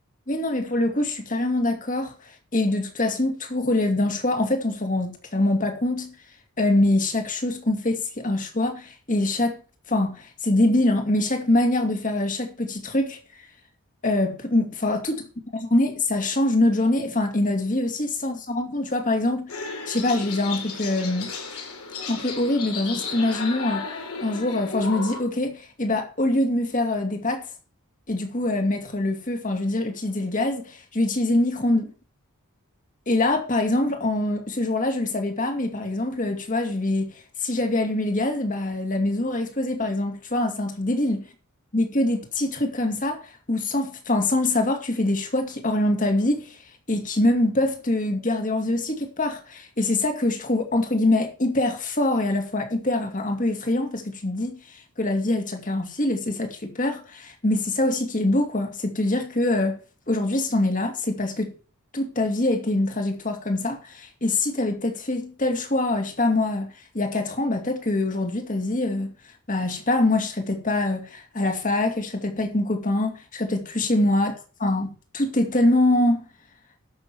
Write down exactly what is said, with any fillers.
Oui, non, mais pour le coup, je suis carrément d'accord. Et de toute façon, tout relève d'un choix. En fait, on se rend clairement pas compte, euh, mais chaque chose qu'on fait, c'est un choix. Et chaque, enfin, c'est débile, hein, mais chaque manière de faire chaque petit truc, euh, p- enfin, toute la journée, ça change notre journée, enfin, et notre vie aussi, sans s'en rendre compte. Tu vois, par exemple, je sais pas, je vais dire un truc. euh, un peu horrible, mais dans le sens, imaginons un, un jour, euh, enfin je me dis, ok, et bah au lieu de me faire euh, des pâtes, et du coup euh, mettre le feu, enfin je veux dire utiliser le gaz, je vais utiliser le micro-ondes. Et là, par exemple, en, ce jour-là, je le savais pas, mais par exemple, euh, tu vois, je vais, si j'avais allumé le gaz, bah la maison aurait explosé, par exemple. Tu vois, c'est un truc débile. Mais que des petits trucs comme ça, où sans, enfin, sans le savoir, tu fais des choix qui orientent ta vie et qui même peuvent te garder en vie aussi quelque part. Et c'est ça que je trouve, entre guillemets, hyper fort et à la fois hyper, enfin, un peu effrayant, parce que tu te dis que la vie, elle tient qu'à un fil, et c'est ça qui fait peur. Mais c'est ça aussi qui est beau, quoi. C'est de te dire que euh, aujourd'hui, si t'en es là, c'est parce que toute ta vie a été une trajectoire comme ça. Et si tu avais peut-être fait tel choix, euh, je sais pas moi, euh, il y a quatre ans, bah peut-être qu'aujourd'hui ta vie, euh, bah je sais pas, moi je serais peut-être pas euh, à la fac, je serais peut-être pas avec mon copain, je serais peut-être plus chez moi. Enfin, tout est tellement.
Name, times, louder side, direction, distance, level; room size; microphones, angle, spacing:
voice 1, 0.3-6.1 6.6-9.6 9.9-13.2 14.0-15.2 15.5-21.3 22.1-23.9 24.2-27.5 28.1-31.8 33.1-41.2 41.7-46.6 46.9-59.8 60.1-61.5 61.9-69.1 69.5-74.3 74.6-74.9 75.1-76.2, left 2 dB, 35° left, 2.3 m, -24 dB
sound 1, 19.5-25.2, left 4 dB, 80° left, 3.0 m, -34 dB
13.5 x 6.3 x 6.0 m
head